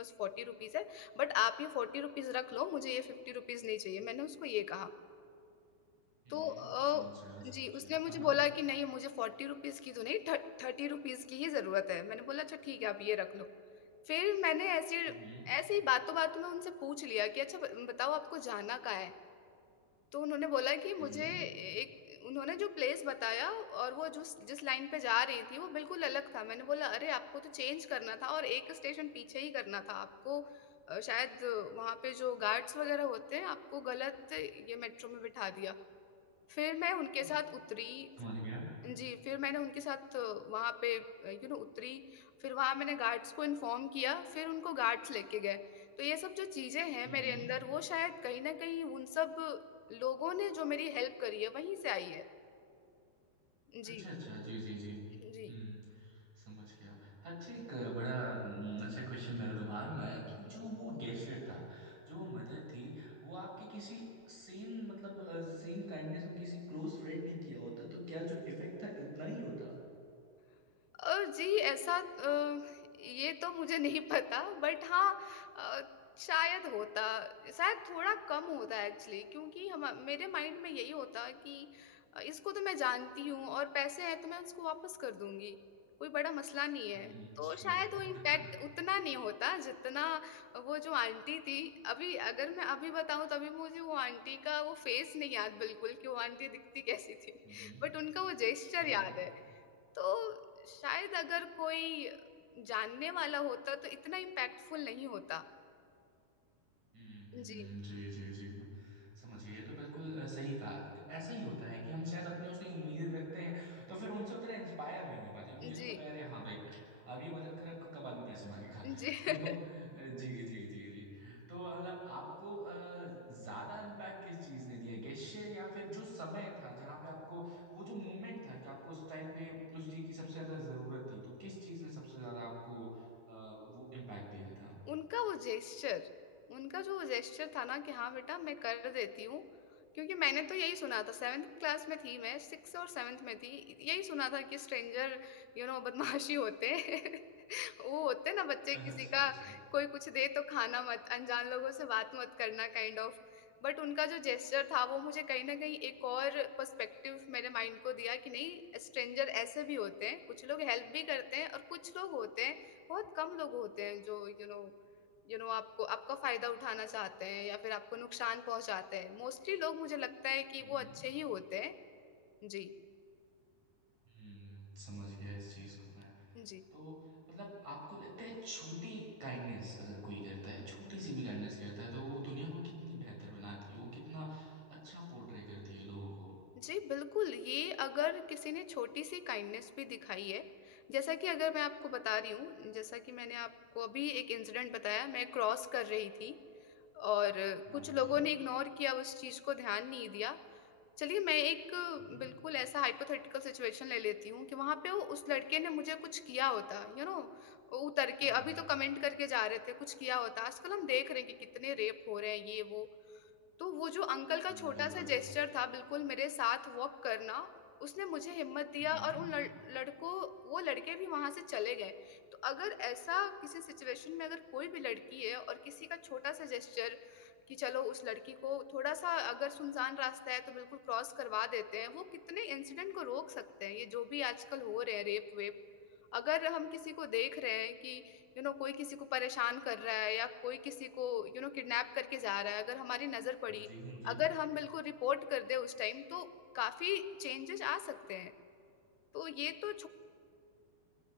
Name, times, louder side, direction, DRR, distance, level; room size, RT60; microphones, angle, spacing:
voice 1, 0.0-4.9 6.3-7.1 7.4-13.5 14.1-15.2 15.5-19.1 20.1-35.8 36.5-38.1 38.8-49.6 49.9-52.3 53.7-54.0 55.2-55.6 71.0-75.9 76.2-85.6 86.0-99.3 100.0-102.2 102.6-105.5 107.3-107.7 115.6-116.0 118.8-119.6 134.9-136.1 136.5-139.5 140.0-147.2 147.5-162.6 162.9-164.7 165.3-171.7 172.4-172.7 176.4-176.6 186.6-196.4 197.0-200.4 201.0-212.9 213.6-217.5 217.8-235.6 236.1-243.7 244.0-246.3 246.6-248.3 249.1-249.9, left 12 dB, 85° left, 12 dB, 3.0 m, -37 dB
voice 2, 6.3-7.5 7.8-8.3 15.1-15.5 21.0-21.5 37.9-38.7 47.0-47.5 53.8-55.1 55.5-69.8 86.9-87.8 88.1-88.4 97.4-97.9 98.8-99.1 106.9-134.8 148.7-149.3 170.6-171.0 174.1-186.4 197.7-198.2 202.1-202.3 208.2-208.5 214.5-215.2 218.8-219.3 243.5-244.2, equal, 45° right, -1 dB, 7.8 m, -44 dB
25.0 x 22.0 x 9.4 m, 2.6 s
omnidirectional pair, 4.9 m